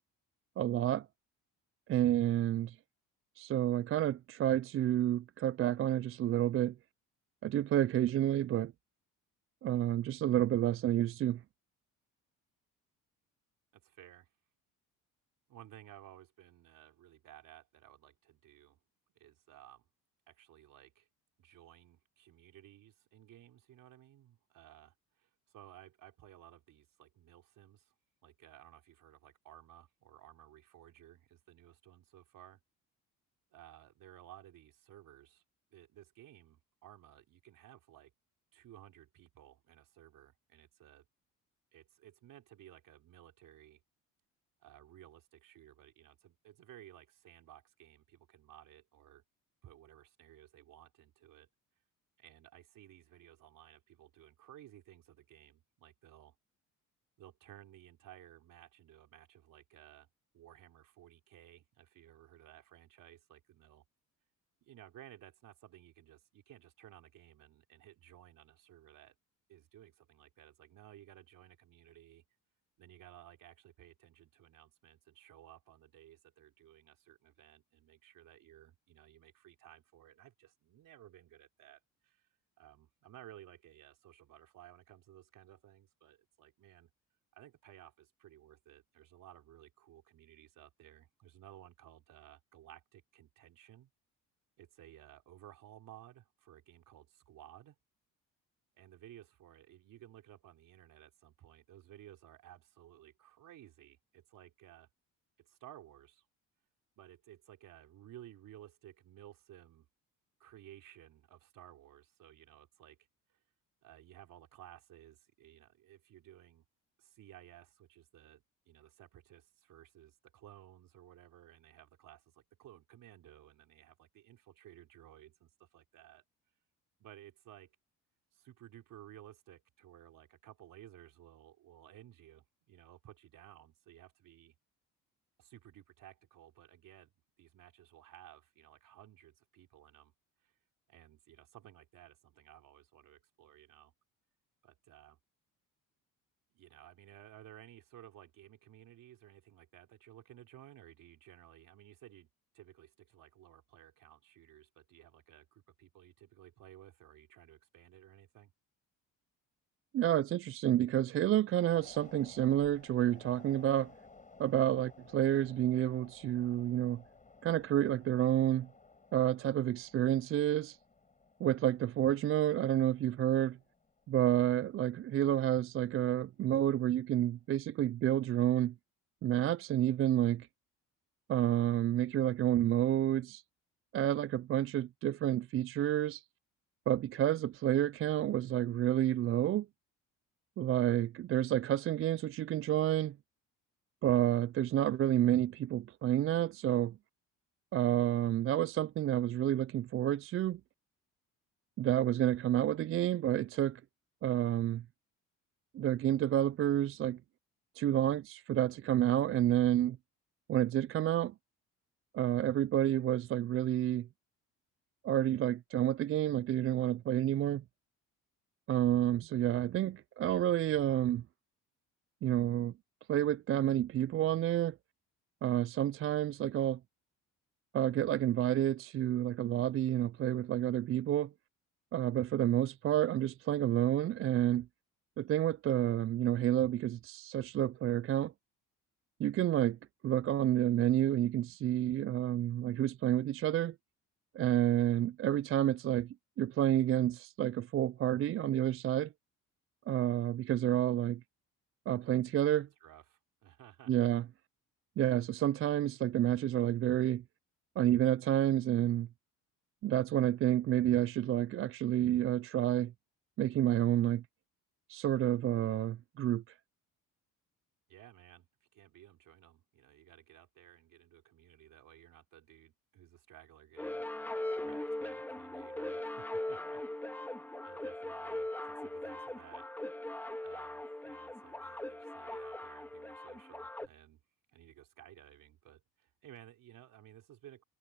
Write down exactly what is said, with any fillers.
a lot, and so I kinda try to cut back on it just a little bit. I do play occasionally, but, um, just a little bit less than I used to. That's fair. One thing I've always been uh, really bad at that I would like to do is um, actually like join communities in games. You know what I mean? Uh, so I I play a lot of these like mill sims. Like uh, I don't know if you've heard of like Arma or Arma Reforger is the newest one so far. Uh, there are a lot of these servers. Th- This game Arma, you can have like two hundred people in a server, and it's a it's it's meant to be like a military uh, realistic shooter, but you know it's a it's a very like sandbox game. People can mod it or put whatever scenarios they want into it. And I see these videos online of people doing crazy things with the game. Like they'll they'll turn the entire match into a match of like uh, Warhammer forty K. If you ever heard of that franchise, like and they'll you know, granted that's not something you can just you can't just turn on the game and and hit join on a server that is doing something like that. It's like no, you got to join a community, then you gotta like actually pay attention to announcements and show up on the days that they're doing a certain event and make sure that you're you know you make free time for it. And I've just never been good at that. Um, I'm not really like a, uh social butterfly when it comes to those kinds of things, but it's like man, I think the payoff is pretty worth it. There's a lot of really cool communities out there. There's another one called uh, Galactic Contention. It's a uh, overhaul mod for a game called Squad, and the videos for it, you can look it up on the internet at some point. Those videos are absolutely crazy. It's like uh, it's Star Wars, but it's it's like a really realistic milsim creation of Star Wars. So you know, it's like uh, you have all the classes. You know, if you're doing C I S, which is the you know the separatists versus the clones or whatever, and they have the classes like the clone commando, and then they have like the infiltrator droids and stuff like that. But it's like super duper realistic to where like a couple lasers will will end you, you know, it'll put you down. So you have to be super duper tactical. But again, these matches will have you know like hundreds of people in them, and you know something like that is something I've always wanted to explore. You know, but uh, you know, I mean, uh, are there any sort of like gaming communities or anything like that that you're looking to join, or do you generally? I mean, you said you typically stick to like lower player count shooters, but do you have like a group of people you typically play with, or are you trying to expand it or anything? No, it's interesting because Halo kinda has something similar to what you're talking about, about, like, players being able to, you know, kinda create, like, their own, uh, type of experiences with, like, the Forge mode. I don't know if you've heard, but, like, Halo has, like, a mode where you can basically build your own maps and even, like, um, make your, like, your own modes, add, like, a bunch of different features, but because the player count was, like, really low, like, there's, like, custom games which you can join, but there's not really many people playing that, so, um, that was something that I was really looking forward to, that was gonna come out with the game, but it took, um, the game developers, like, too long t for that to come out, and then when it did come out, uh, everybody was, like, really already, like, done with the game, like, they didn't wanna play it anymore. Um, so, yeah, I think I don't really, um you know, play with that many people on there. Uh, sometimes, like, I'll, uh, get, like, invited to, like, a lobby and I'll play with, like, other people. Uh, but for the most part, I'm just playing alone. And the thing with the, um, you know, Halo, because it's such low player count, you can, like, look on the menu and you can see, um, like, who's playing with each other. And every time it's like you're playing against, like, a full party on the other side, uh, because they're all, like, uh, playing together. It's rough. Yeah. Yeah, so sometimes, like, the matches are, like, very uneven at times, and that's when I think maybe I should, like, actually, uh, try making my own, like, sort of, uh, group. Yeah, man. If you can't beat them, join them. You know, you got to get out there and get into a community. That way, you're not the dude who's the straggler getting wrecked by a teammate. But I definitely can sympathize with that. Um, you know, it's like, man, I just need to get out there and be more social, and I need to go skydiving. But hey, man, you know, I mean, this has been a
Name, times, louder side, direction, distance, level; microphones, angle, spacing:
voice 1, 0.6-1.1 1.9-2.7 3.4-6.7 7.4-8.7 9.6-11.4 159.9-163.9 164.4-167.0 167.4-168.7 169.1-170.8 171.4-173.6 174.1-178.7 179.2-180.5 181.3-183.4 183.9-186.2 186.9-189.7 190.6-193.2 194.0-197.0 197.7-200.6 201.8-203.8 204.2-204.8 205.7-207.2 207.8-210.0 210.5-211.3 212.1-214.1 215.0-217.6 218.7-221.2 222.2-222.7 223.1-224.8 225.4-226.8 227.7-231.3 231.9-234.7 235.2-238.3 239.2-239.8 240.0-243.8 244.3-249.1 249.9-251.2 251.9-252.7 253.9-254.2 255.0-257.2 257.8-259.1 259.8-262.9 263.4-264.2 264.9-266.4, right 12 dB, 40° right, 0.4 m, -29 dB
voice 2, 13.7-14.3 15.5-18.8 19.1-19.9 20.3-21.1 21.4-27.9 28.2-32.6 33.5-35.4 35.7-38.1 38.5-41.1 41.7-43.8 44.6-49.2 49.6-51.5 52.2-56.3 57.2-60.1 60.3-63.8 64.6-69.1 69.5-72.2 72.8-82.3 82.6-86.9 87.3-93.9 94.6-97.8 98.7-104.9 105.4-106.3 107.0-109.9 110.4-113.0 113.3-113.4 113.8-116.6 117.0-126.2 127.0-127.7 128.3-134.5 135.4-140.1 140.4-140.5 140.9-143.9 144.6-145.2 146.5-152.3 152.5-158.5 252.8-254.1 267.9-274.0 274.6-276.8 277.1-277.4 277.6-279.7 280.4-284.2 284.5-287.6, right 13 dB, 70° right, 4.5 m, -57 dB
sound 1, 161.6-176.1 176.5-176.6, left 4 dB, 20° left, 7.3 m, -59 dB
sound 2, 273.8-283.9, left 1 dB, 5° left, 1.8 m, -40 dB
cardioid pair, 100°, 34 cm